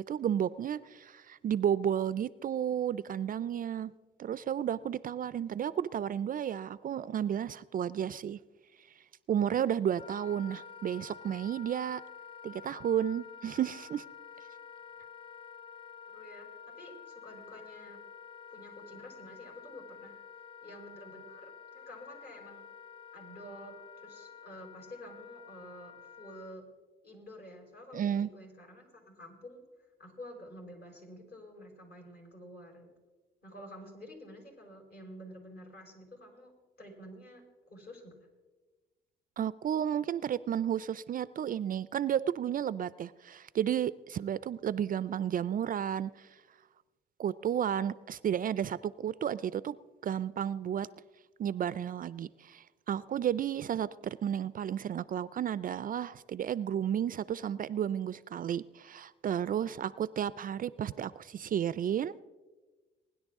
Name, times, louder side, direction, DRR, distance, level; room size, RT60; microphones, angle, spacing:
voice 1, 0.0-3.9 4.2-8.4 9.3-12.0 12.4-14.0 27.9-28.3 39.4-46.3 47.2-49.8 50.0-50.9 51.4-62.2, right 9 dB, 45° right, 18 dB, 0.4 m, -32 dB
Wind instrument woodwind instrument, 10.0-26.6, left 7 dB, 25° left, 0.3 m, -50 dB
voice 2, 16.1-16.5 16.8-18.0 18.5-20.2 20.6-22.6 23.1-26.6 27.0-29.6 30.0-32.9 33.4-38.1, equal, 50° left, 0 dB, 4.5 m, -50 dB
21.0 x 10.5 x 3.6 m, 1.3 s
cardioid pair, 90°, 20 cm